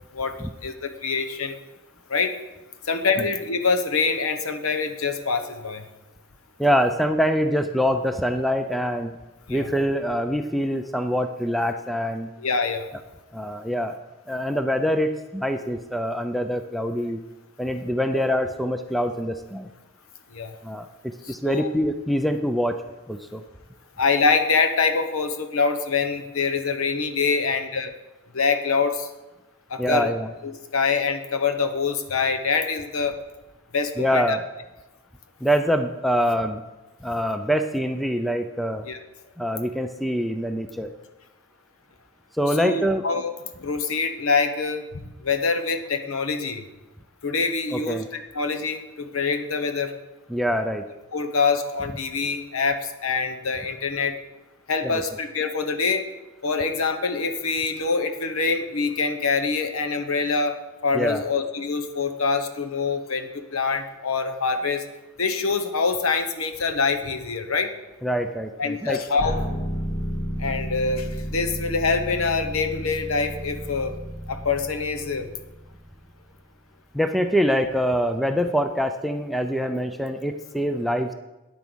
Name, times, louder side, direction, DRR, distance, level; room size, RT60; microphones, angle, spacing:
voice 1, 0.6-1.6 2.1-2.3 2.8-5.8 9.5-9.7 12.4-12.9 18.1-18.2 20.3-20.5 21.2-21.7 24.0-27.9 28.3-29.1 29.7-30.1 30.4-33.2 33.7-34.4 38.8-39.0 42.6-43.3 43.6-44.9 45.2-46.6 47.2-48.0 48.3-49.9 51.1-54.1 54.7-56.0 56.4-60.6 60.8-64.8 65.2-67.7 68.6-69.3 70.4-73.9 74.3-75.3, left 4 dB, 65° left, 7 dB, 1.1 m, -25 dB
voice 2, 6.6-9.1 9.5-12.3 13.3-14.0 14.3-17.2 17.6-19.7 20.6-20.9 21.3-23.4 29.8-30.3 34.0-34.4 35.4-36.6 37.0-38.9 39.4-40.9 42.4-43.1 47.7-48.1 50.3-50.8 60.9-61.2 68.0-69.0 76.9-81.1, equal, ahead, 7 dB, 0.5 m, -24 dB
sound 1, 69.2-76.1, equal, 30° left, 1.4 m, -32 dB
9.6 x 8.9 x 6.2 m, 1.1 s
head